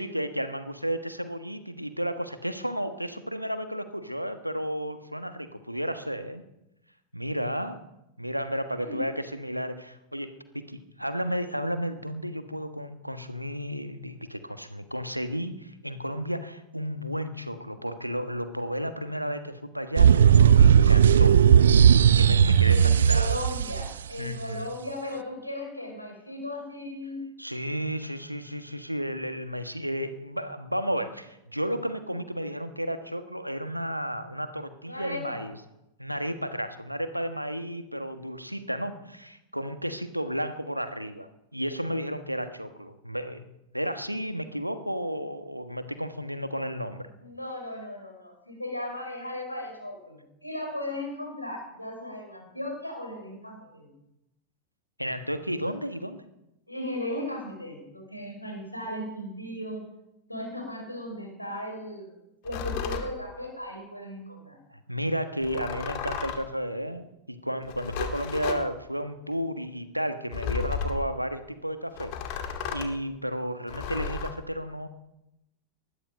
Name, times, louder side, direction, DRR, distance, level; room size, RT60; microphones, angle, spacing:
voice 1, 0.0-6.4 7.1-7.8 8.2-21.4 22.1-23.3 24.2-24.7 27.4-35.5 36.0-43.5 43.7-47.1 55.0-56.2 64.7-72.4 72.7-74.9, equal, 90° right, 9 dB, 1.3 m, -33 dB
sound 1, 20.0-23.9, right 8 dB, 65° right, 0.6 m, -17 dB
voice 2, 22.7-27.2 34.9-35.5 47.2-53.9 56.7-59.9 60.3-62.2 62.4-64.6, left 1 dB, 85° left, 2 dB, 5.7 m, -36 dB
sound 2, 62.4-63.1 65.4-66.5 67.6-68.6 70.3-71.1 72.0-72.9 73.7-74.3, left 6 dB, 45° left, 2.4 m, -33 dB
20.0 x 13.5 x 5.2 m, 0.89 s
figure-of-eight pair, 90°, 0 cm